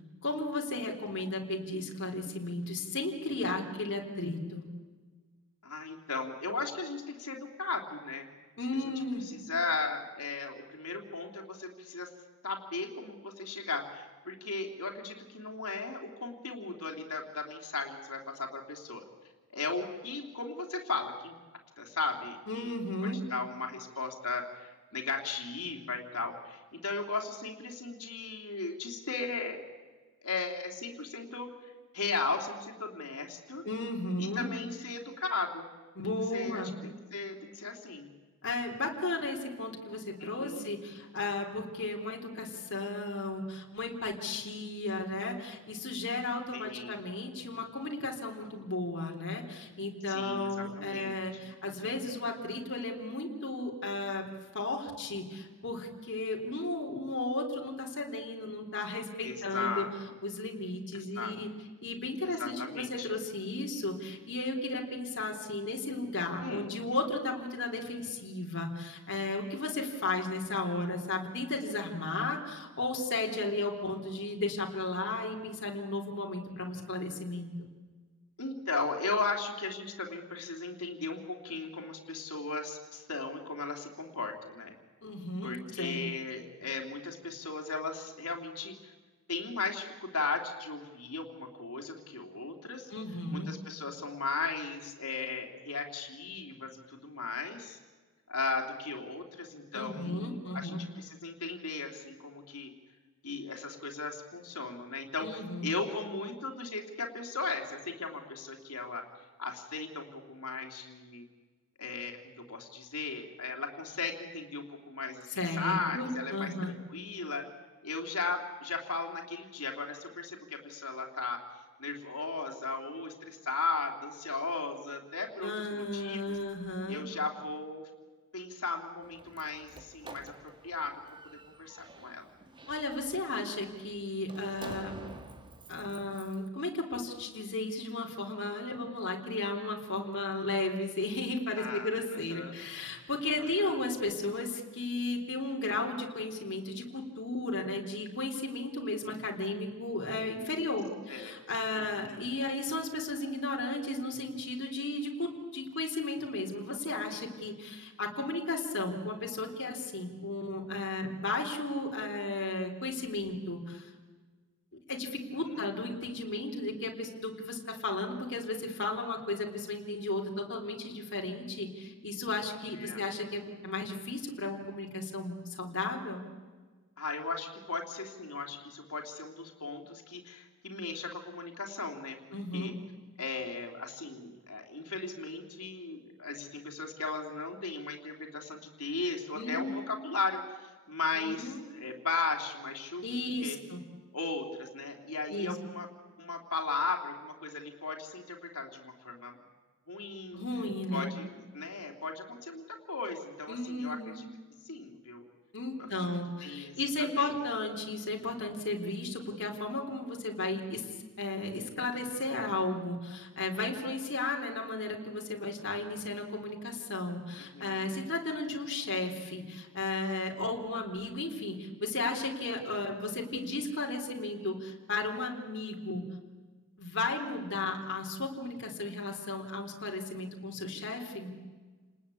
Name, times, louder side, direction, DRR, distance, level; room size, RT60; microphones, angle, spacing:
voice 1, 0.2-4.7 8.6-9.2 22.5-23.2 33.6-34.5 36.0-36.7 38.4-54.3 54.5-59.9 60.2-61.5 61.8-77.7 85.0-86.0 92.9-93.5 99.7-100.8 105.2-105.7 115.3-116.7 125.4-127.0 132.7-135.0 135.7-163.9 164.9-176.2 182.3-182.7 189.3-189.9 191.1-191.6 193.0-193.8 195.3-195.5 200.3-201.1 203.5-204.2 205.5-210.9 211.2-226.0 226.8-231.3, left 2 dB, 55° left, 2 dB, 3.7 m, -35 dB
voice 2, 5.6-8.3 8.7-8.9 9.2-12.1 12.4-19.0 19.5-21.3 21.8-22.8 23.3-29.6 30.2-33.6 34.2-35.7 36.0-38.1 40.2-40.7 46.5-47.1 50.1-51.2 51.8-52.0 59.2-59.9 60.9-61.3 62.2-63.1 66.4-66.7 78.4-84.8 85.4-88.9 89.3-92.9 93.3-97.8 98.3-102.7 103.2-105.3 105.6-109.0 109.4-111.3 111.8-117.4 117.8-121.4 121.8-126.2 126.8-127.8 128.3-130.9 131.6-132.3 134.9-135.1 141.6-142.6 143.4-143.8 151.1-151.3 151.7-152.2 165.4-165.7 172.7-173.0 177.0-182.2 182.5-182.7 183.2-193.0 193.4-193.6 194.1-195.9 196.2-199.4 199.9-200.4 200.9-204.2 204.7-205.2 205.8-206.1 206.4-207.3 217.4-217.9, left 4 dB, 85° left, 2 dB, 3.2 m, -37 dB
Slam, 129.0-136.5, right 2 dB, 20° right, 1.9 m, -50 dB
29.5 x 20.0 x 8.5 m, 1.3 s
head